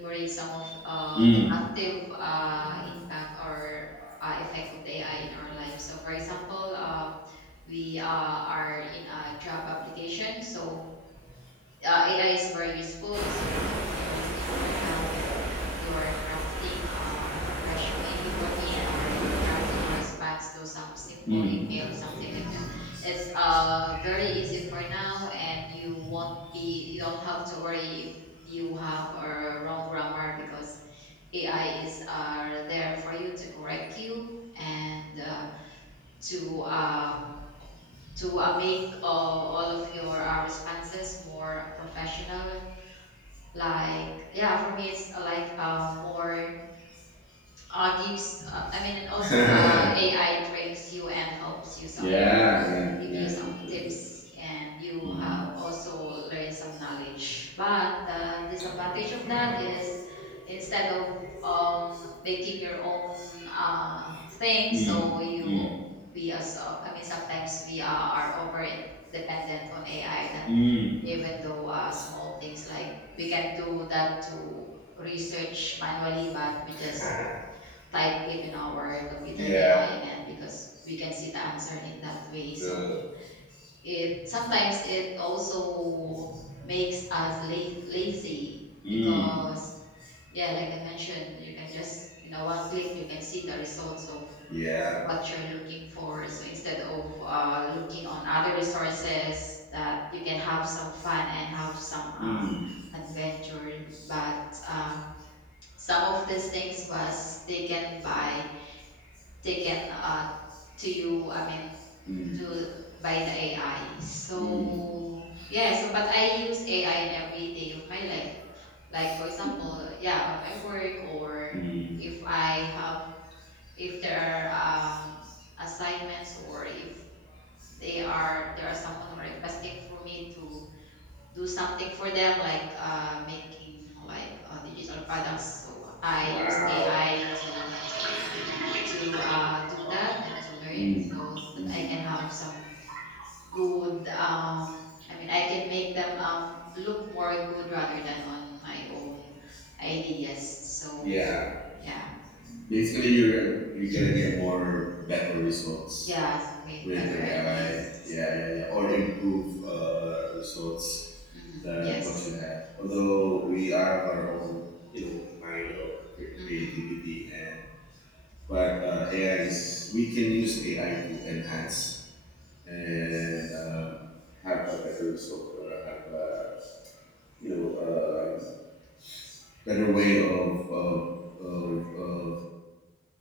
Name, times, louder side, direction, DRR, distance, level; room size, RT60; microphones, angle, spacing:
voice 1, 0.0-3.8 4.2-10.8 11.8-22.4 22.7-28.0 28.5-30.6 30.9-34.2 34.5-35.8 36.2-37.3 38.0-38.7 39.0-43.0 43.5-44.0 44.3-46.5 47.7-52.1 53.0-65.7 66.1-68.8 69.1-70.4 71.0-72.8 73.1-74.6 75.0-77.1 77.9-82.8 83.2-83.3 83.8-86.3 86.6-88.6 89.0-89.6 90.3-94.2 95.0-102.4 102.9-104.3 104.6-105.0 105.8-108.8 109.4-110.2 110.8-111.8 112.3-112.7 113.0-118.3 118.5-121.6 122.0-123.0 123.8-125.2 125.6-126.9 127.8-130.6 131.3-137.7 138.8-141.4 141.7-142.7 143.0-143.2 143.4-151.3 151.8-152.1 153.9-154.2 156.0-157.7 161.3-162.1 166.4-166.7, left 1 dB, 80° left, -9 dB, 1.0 m, -32 dB
voice 2, 0.6-1.9 2.5-2.9 4.0-4.1 4.4-4.5 21.3-23.1 24.0-24.9 26.0-26.1 49.2-49.9 52.0-54.0 55.0-55.4 58.7-60.7 61.3-61.6 64.7-65.0 65.4-65.7 70.5-70.9 76.7-77.3 79.3-79.8 82.6-83.0 86.3-86.5 88.8-89.3 94.5-95.0 102.2-102.6 112.1-112.4 114.4-114.7 115.4-115.5 119.4-119.5 121.5-121.9 136.2-136.9 138.1-138.3 140.7-141.1 141.5-142.0 142.6-142.7 151.0-151.5 152.7-156.1 156.8-157.8 158.1-161.0 161.6-164.6 164.9-165.9 166.4-167.6 168.5-171.9 172.7-173.9 174.4-176.5 177.4-178.4 179.0-179.2 179.7-181.0 181.4-182.4, equal, 25° left, -9 dB, 0.7 m, -29 dB
sound 1, 13.1-20.0, right 1 dB, 35° right, 0.6 m, -31 dB
sound 2, 137.1-140.6 140.9-141.4 141.8-142.2 142.5-143.8 144.1-144.3 144.7-145.1, right 3 dB, 85° right, 0.4 m, -35 dB
2.8 x 2.3 x 2.2 m, 1.2 s
head